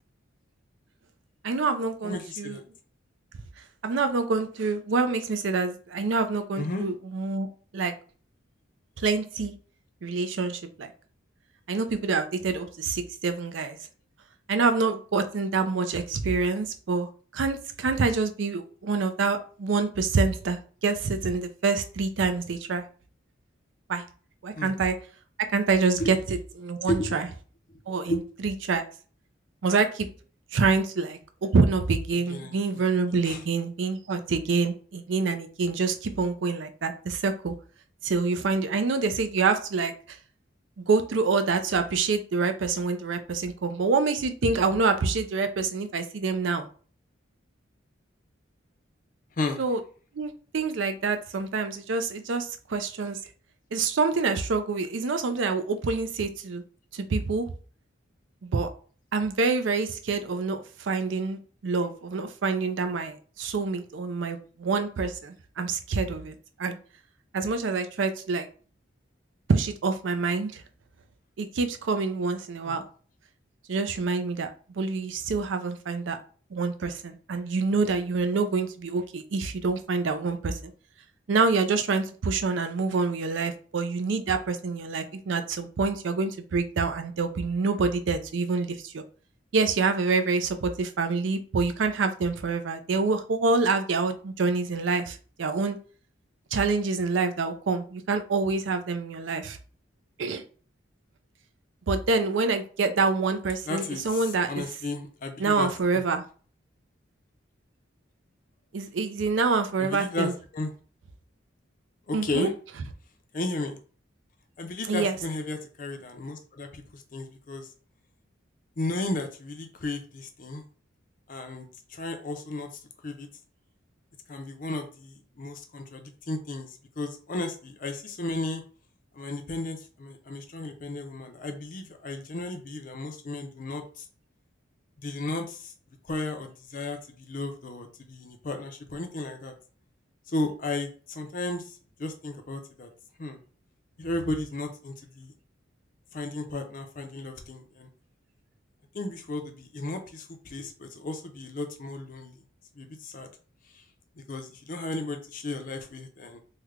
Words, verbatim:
I know I've not When gone are you saying through. that? I've not, I've not gone through. What makes me say that? I know I've not gone Mm-hmm. through mm, like plenty relationship. Like I know people that have dated up to six, seven guys. I know I've not gotten that much experience, but can't can't I just be one of that one percent that gets it in the first three times they try? Why? Why can't I? Why can't I just get it in one try or in three tries? Must I keep trying to like open up again, Yeah. being vulnerable again, being hurt again, again and again? Just keep on going like that, the circle till you find. I know they say you have to like go through all that to appreciate the right person when the right person come. But what makes you think I will not appreciate the right person if I see them now? Hmm. So mm, things like that sometimes it just it just questions. It's something I struggle with. It's not something I will openly say to to people, but I'm very very scared of not finding love, of not finding that my soulmate or my one person. I'm scared of it, and as much as I try to like push it off my mind, it keeps coming once in a while to just remind me that, Bolu, you still haven't found that one person, and you know that you are not going to be okay if you don't find that one person. Now you're just trying to push on and move on with your life, but you need that person in your life. If not, at some point you're going to break down, and there'll be nobody there to even lift you up. Yes, you have a very very supportive family, but you can't have them forever. They will all have their own journeys in life, their own challenges in life that will come. You can't always have them in your life. But then when I get that one person, That it's someone is that is honestly, I believe now and that's even, forever. It's, it's a now and I forever believe that's thing. even okay. Mm-hmm. Can you hear me? I believe that's even Yes. heavier to carry than most other people's things because knowing that you really crave this thing and trying also not to crave it, it can be one of the most contradicting things because honestly, I see so many. I'm an independent. I'm a, I'm a strong independent woman. I believe. I generally believe that most women do not. They do not require or desire to be loved or to be in a partnership or anything like that. So I sometimes just think about it that hmm, if everybody is not into the finding partner, finding love thing, then I think this world would be a more peaceful place, but to also be a lot more lonely. It's be a bit sad because if you don't have anybody to share your life with, then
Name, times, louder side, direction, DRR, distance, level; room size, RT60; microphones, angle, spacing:
voice 1, 1.4-2.6 3.8-7.5 7.7-7.9 9.0-9.5 10.0-10.9 11.7-13.8 14.5-22.8 23.9-24.0 24.4-25.0 25.4-27.3 27.9-28.8 29.6-30.1 30.5-37.5 38.0-40.2 40.8-46.7 49.6-49.8 50.1-53.2 53.7-56.6 56.9-57.5 58.4-58.7 59.1-66.8 67.3-68.5 69.5-70.6 71.4-72.8 73.7-76.2 76.5-80.7 81.3-89.0 89.5-95.8 96.5-99.6 100.2-100.4 101.9-104.7 105.4-106.2 108.7-110.3 112.1-112.5 114.9-115.1, right 4 dB, 70° right, 8 dB, 0.4 m, -26 dB
voice 2, 2.0-2.6 6.5-6.8 24.5-24.7 26.0-26.1 26.9-27.2 27.7-27.8 28.1-28.2 32.3-32.9 33.2-33.4 49.4-49.6 72.6-72.8 103.7-106.0 109.8-110.7 112.1-112.5 113.3-113.8 114.6-117.7 118.8-120.6 121.3-123.3 124.3-128.6 129.1-134.0 135.0-135.7 136.0-139.5 140.3-142.9 143.2-143.4 144.0-145.3 146.1-147.9 148.9-152.4 152.8-153.3 153.7-153.8 154.2-156.4, left 2 dB, 40° left, 6 dB, 0.5 m, -34 dB
3.2 x 2.1 x 3.6 m, 0.41 s
head